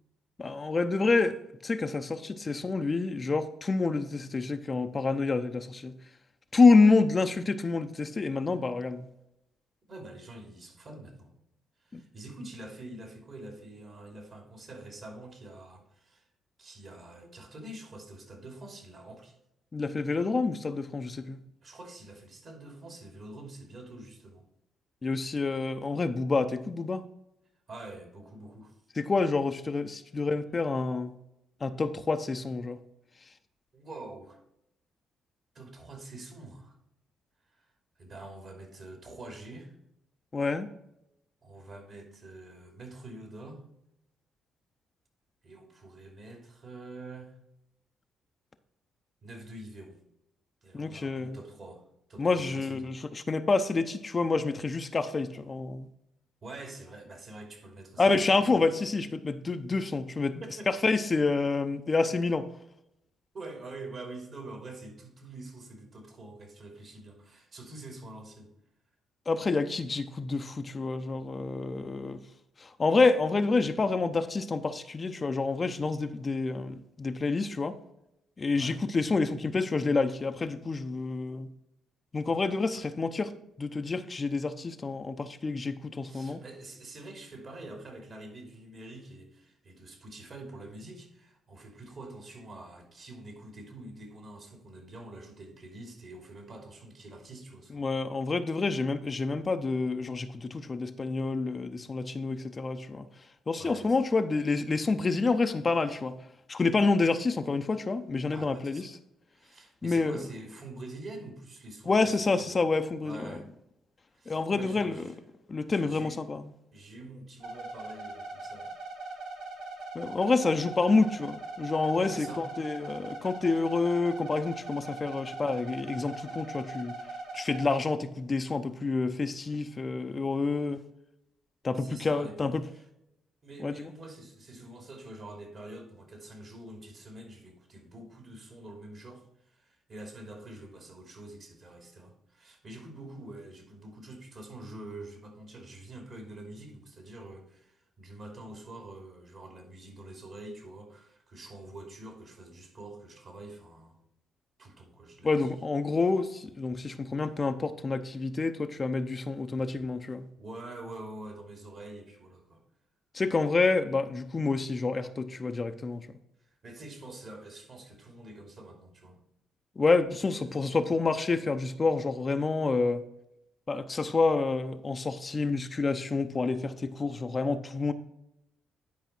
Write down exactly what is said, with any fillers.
Bah, en vrai de vrai, tu sais qu'à sa sortie de ses sons, lui, genre, tout le monde le détestait. Je sais qu'en Paranoia, dès la sortie. Tout le monde l'insultait, tout le monde le détestait, et maintenant, bah regarde. Ouais, bah les gens ils sont fans maintenant. Ils écoutent, il a fait, il a fait quoi? Il a fait un, il a fait un concert récemment qui a, qui a cartonné, je crois. C'était au Stade de France, il l'a rempli. Il a fait le Vélodrome ou Stade de France, je sais plus. Je crois que s'il a fait le Stade de France et le Vélodrome, c'est bientôt justement. Il y a aussi, euh, en vrai, Booba. T'écoutes Booba? Ah ouais, beaucoup, beaucoup. C'est quoi, genre, si tu devrais, si tu devrais me faire un, un top trois de ses sons, genre? Wow. Top trois de ses sons. Eh ben, on va mettre euh, trois G. Ouais. On va mettre euh, Maître Yoda. Et on pourrait mettre euh, neuf de Yveron. Et là, on Donc, a un euh, bon top trois. Top moi, trois bien je, saisi. je, je connais pas assez les titres, tu vois. Moi, je mettrais juste Scarface, tu vois. en- Ouais, c'est vrai. Bah, c'est vrai que tu peux le mettre Ah, aussi. mais je suis un fou, en fait. Si, si, je peux te mettre deux, deux sons. Je peux mettre Scarface et, euh, et A C Milan. Ouais, ah ouais, ouais, oui, non, mais en vrai, c'est tout- tous les sons, c'est des top trois en vrai, si tu réfléchis bien. Surtout ces sons à l'ancienne. Après, il y a qui que j'écoute de fou, tu vois. Genre. euh, En vrai, en vrai, de vrai, j'ai pas vraiment d'artiste en particulier, tu vois. Genre, en vrai, je lance des, des, euh, des playlists, tu vois. Et Ouais. j'écoute les sons et les sons qui me plaisent, tu vois, je les like. Et après, du coup, je veux. Donc, en vrai, de vrai, ce serait te mentir de te dire que j'ai des artistes en, en particulier que j'écoute en ce moment. Bah, C'est c'est vrai que je fais pareil après avec l'arrivée du numérique et, et de Spotify pour la musique. On fait plus trop attention à qui on écoute et tout. Et dès qu'on a un son qu'on aime bien, on l'ajoute à une playlist et on fait même pas attention de qui est l'artiste, tu vois, souvent. Ouais, en vrai, de vrai, j'ai même, j'ai même pas de. Genre, j'écoute de tout, tu vois, de l'espagnol, euh, des sons latinos, et cetera, tu vois. Alors, si, en ce Ouais, moment, tu vois, des- les, les sons brésiliens, en vrai, sont pas mal, tu vois. Je connais pas le nom des artistes, encore une fois, tu vois, mais j'en ai dans ah la ouais, t'es- playlist. mais c'est Mais. quoi? euh, C'est funk brésilienne ou plus les sons un Ouais, peu c'est ça, c'est français? ça, ouais, funk Ouais, brésilien, ouais. Et en vrai, de ouais, vrai, j'ai le, le thème est j'ai vraiment eu, sympa. j'ai eu mon petit moment pareil euh, comme ça. Ouais, en vrai, ça se joue par mood, tu vois. Genre, en vrai, C'est c'est quand ça. t'es euh, quand t'es heureux, quand par exemple tu commences à faire, euh, je sais pas, e- exemple tout con, tu vois, tu, tu fais de l'argent, t'écoutes des sons un peu plus euh, festifs, euh, heureux, t'es un peu C'est plus ça. ca- t'es un peu plus... Mais, Ouais, mais tu vois. moi, c'est c'est souvent ça, tu vois, genre à des périodes, pendant quatre cinq jours, une petite semaine, je vais écouter beaucoup de sons dans le même genre. Et la semaine d'après, je vais passer à autre chose, et cetera, et cetera. Mais j'écoute beaucoup, ouais, j'écoute beaucoup de choses. Puis de toute façon, je, je vais pas te mentir, je vis un peu avec de la musique. Donc, c'est-à-dire, euh, du matin au soir, euh, je vais avoir de la musique dans les oreilles, tu vois. Que je sois en voiture, que je fasse du sport, que je travaille, enfin, tout le temps, quoi. Je Ouais, donc laisse. en gros, si, donc si je comprends bien, peu importe ton activité, toi tu vas mettre du son automatiquement, tu vois. Ouais, ouais, ouais, ouais, dans mes oreilles, et puis voilà, quoi. Tu sais qu'en vrai, bah du coup moi aussi, genre AirPod, tu vois, directement, tu vois. Mais tu sais que je pense, je pense que tout le monde est comme ça maintenant, tu vois. Ouais, de toute façon, soit pour, soit pour marcher, faire du sport, genre vraiment, euh, bah, que ça soit euh, en sortie, musculation, pour aller faire tes courses, genre vraiment tout le monde.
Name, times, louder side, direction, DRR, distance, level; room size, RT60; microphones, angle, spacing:
voice 1, 0.4-1.3 1.6-5.9 6.5-9.1 19.7-21.4 25.0-27.0 29.0-31.1 31.6-32.8 40.3-40.7 50.7-51.4 52.2-53.0 53.3-55.9 58.0-62.5 69.3-72.2 72.6-77.7 78.4-81.5 82.1-83.3 83.6-86.4 97.7-103.1 103.5-106.1 106.5-108.9 109.8-110.1 111.9-113.3 114.3-115.0 115.5-116.4 119.9-126.9 127.3-130.8 131.6-132.6 133.6-133.7 155.2-160.2 163.1-166.0 169.8-173.0 173.7-177.9, left 3 dB, 35° left, 8 dB, 0.7 m, -28 dB
voice 2, 2.4-2.8 9.9-11.3 11.8-16.3 16.6-19.4 21.6-24.5 27.7-28.7 33.7-34.4 35.5-36.7 37.5-37.7 38.0-39.7 41.4-43.7 45.4-47.4 49.2-50.0 50.6-51.8 52.1-52.9 56.4-58.6 60.4-60.7 63.3-68.5 78.5-78.8 86.0-97.8 103.6-104.1 108.3-108.9 109.3-112.6 113.0-113.5 114.1-115.2 115.7-116.2 116.7-118.7 122.0-122.5 131.7-132.9 133.4-154.0 154.6-155.5 160.4-162.6 166.4-169.2, right 2 dB, 55° right, 3 dB, 2.8 m, -46 dB
sound 1, 117.4-127.8, right 2 dB, 85° right, 1.9 m, -41 dB
10.5 x 5.0 x 4.5 m, 0.82 s
hypercardioid pair, 50°, 0 cm